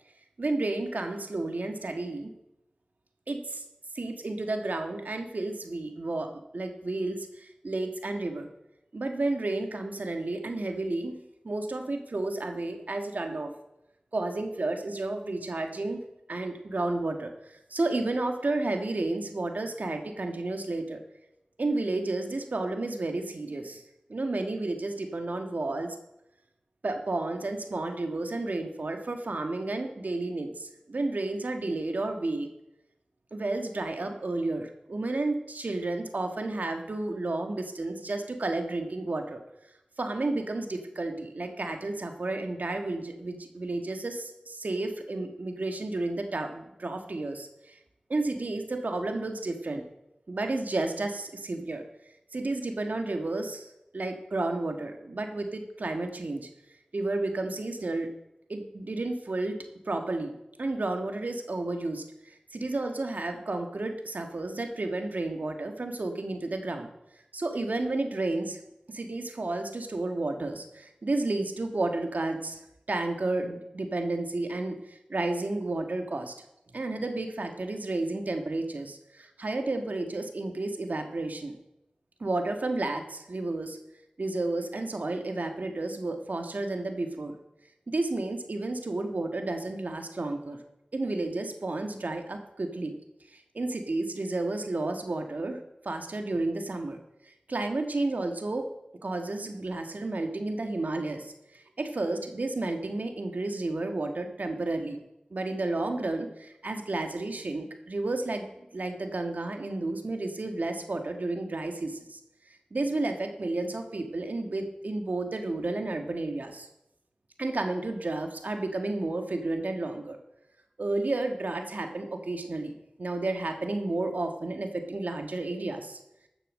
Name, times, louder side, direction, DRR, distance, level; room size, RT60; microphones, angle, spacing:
voice 1, 0.4-2.3 3.3-3.6 3.9-8.5 8.9-11.2 11.4-13.5 14.1-16.0 16.3-21.0 21.6-23.8 24.1-25.9 26.8-32.5 33.3-39.4 40.0-47.8 48.1-49.9 50.3-51.8 52.3-56.5 56.9-58.1 58.5-59.6 59.8-66.9 67.3-68.6 68.9-72.6 72.9-76.3 76.7-81.5 82.2-83.8 84.2-87.3 87.9-90.6 90.9-92.9 93.3-97.0 97.5-98.7 99.0-105.0 105.3-108.4 108.7-112.2 112.7-116.7 117.4-120.2 120.8-126.0, right 2 dB, 75° right, 5 dB, 1.5 m, -32 dB
13.5 x 6.9 x 6.4 m, 0.89 s
wide cardioid pair, 45°, 3 cm